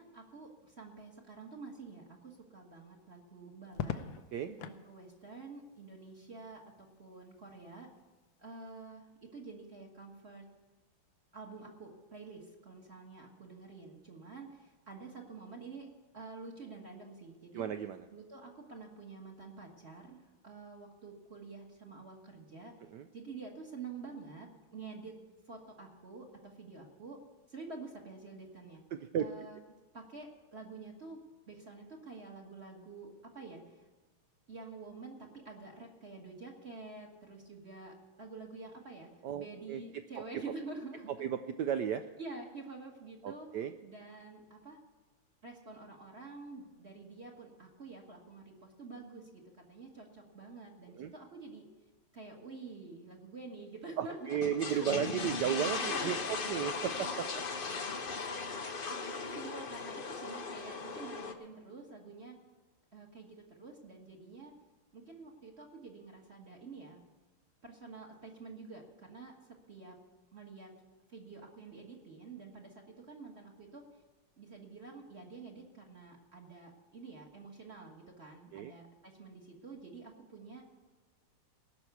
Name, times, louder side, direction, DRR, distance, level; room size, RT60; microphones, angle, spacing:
voice 1, 0.0-4.0 4.4-7.9 8.4-10.5 11.3-15.9 16.1-17.7 18.1-22.7 23.1-25.2 25.5-27.2 27.5-28.8 29.2-31.2 31.5-33.9 34.5-41.1 42.2-43.5 43.8-44.8 45.4-51.6 52.1-55.1 55.8-56.2 56.6-56.7 58.2-58.6 58.9-62.4 62.9-64.5 64.9-67.0 67.6-70.0 70.3-70.7 71.1-73.8 74.4-80.6, right 3 dB, 35° right, 0 dB, 1.6 m, -48 dB
Crackle, 3.7-4.9 6.5-7.0, left 9 dB, 85° left, 1.6 m, -40 dB
voice 2, 17.5-18.1 22.9-23.1 28.9-29.3 39.2-40.2 41.2-42.0 43.2-43.7 50.9-51.1 54.0-56.2 56.5-57.3 78.5-78.7, right 9 dB, 75° right, 8 dB, 0.9 m, -34 dB
sound 1, 54.3-61.3, left 4 dB, 65° left, 0.5 m, -38 dB
18.0 x 6.2 x 8.2 m, 1.3 s
omnidirectional pair, 2.3 m